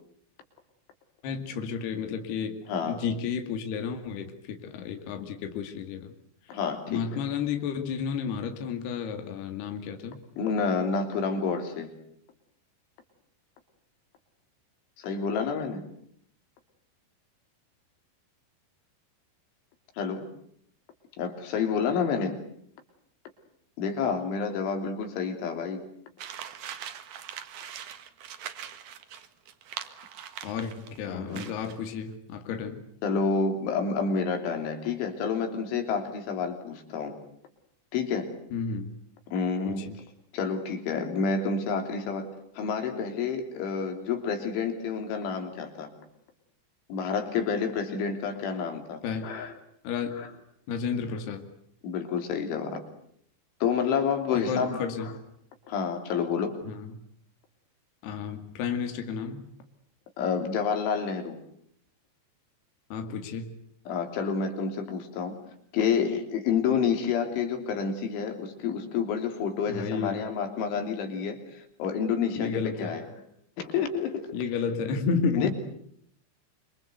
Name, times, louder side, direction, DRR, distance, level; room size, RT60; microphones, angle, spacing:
voice 1, 1.2-6.1 6.5-6.6 6.9-10.2 30.4-32.8 38.5-38.9 39.7-40.0 49.0-49.3 49.8-50.2 50.7-51.5 54.3-55.1 56.7-56.9 58.0-59.5 62.9-63.5 69.7-70.2 72.4-73.0 74.3-75.5, left 6 dB, 65° left, 6 dB, 4.1 m, -32 dB
voice 2, 6.5-7.0 10.4-11.9 15.0-15.9 20.0-20.3 21.2-22.3 23.8-25.8 31.1-31.4 33.0-37.2 37.9-38.3 39.3-39.8 40.3-42.3 42.6-45.9 46.9-49.5 50.2-50.3 51.8-52.8 53.6-54.8 55.7-56.5 60.2-61.4 63.9-65.4 65.7-73.0 73.6-74.4 75.4-75.5, left 6 dB, 90° left, 6 dB, 5.6 m, -29 dB
Paper Crunching, 26.2-31.0 31.3-31.8, right 9 dB, 60° right, 2.4 m, -41 dB
26.5 x 25.5 x 8.2 m, 0.68 s
omnidirectional pair, 5.3 m